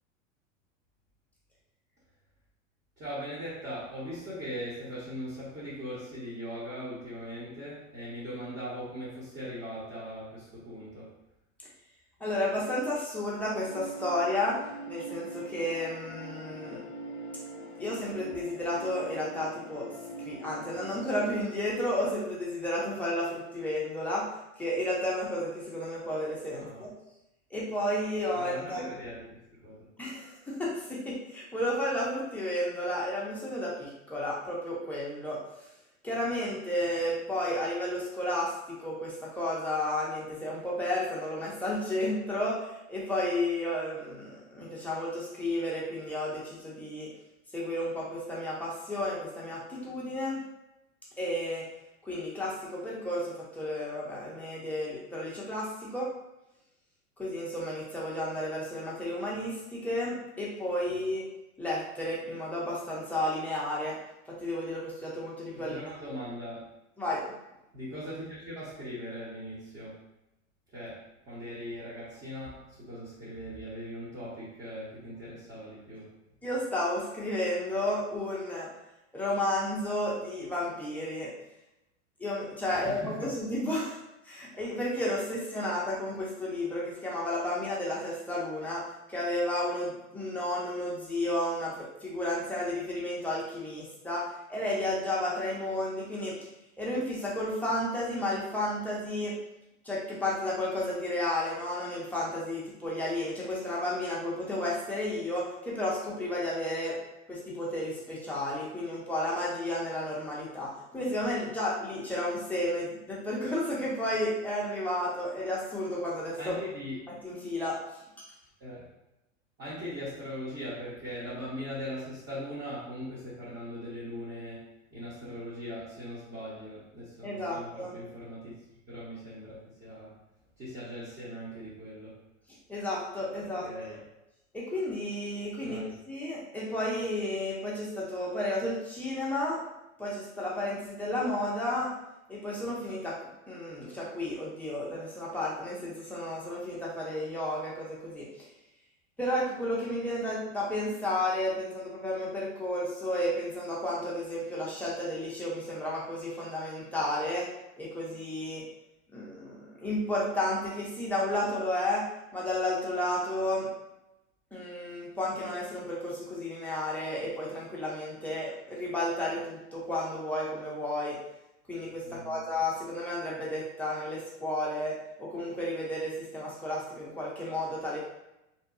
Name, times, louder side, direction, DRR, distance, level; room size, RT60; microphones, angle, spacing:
voice 1, 3.0-11.1 26.5-26.9 28.3-29.9 60.9-61.0 65.5-66.7 67.7-70.0 70.7-76.1 82.7-83.3 116.4-117.0 118.6-118.8 119.6-128.5 128.9-130.2 130.6-132.2 133.6-134.0 135.6-135.9 172.1-172.4, equal, 25° right, -10 dB, 0.9 m, -40 dB
voice 2, 12.2-14.6 14.9-16.8 17.8-19.9 20.2-24.3 24.6-26.9 27.5-28.8 30.0-35.4 36.0-47.1 47.5-50.4 51.2-51.6 52.0-56.1 57.2-61.3 61.6-64.0 64.3-65.8 67.0-67.2 76.4-78.7 79.1-81.3 82.2-84.0 84.2-88.8 89.1-96.3 96.8-99.4 99.8-107.0 107.3-116.6 117.2-117.8 127.2-127.9 132.7-133.7 134.5-139.6 140.0-141.9 142.3-143.2 143.5-148.4 149.2-157.5 157.8-158.6 159.1-162.1 162.3-163.7 164.5-171.2 171.7-178.0, left 1 dB, 5° left, -6 dB, 0.5 m, -32 dB
sound 1, 13.7-21.4, right 1 dB, 60° left, 0.5 m, -42 dB
2.7 x 2.2 x 2.5 m, 0.89 s
hypercardioid pair, 110°, 39 cm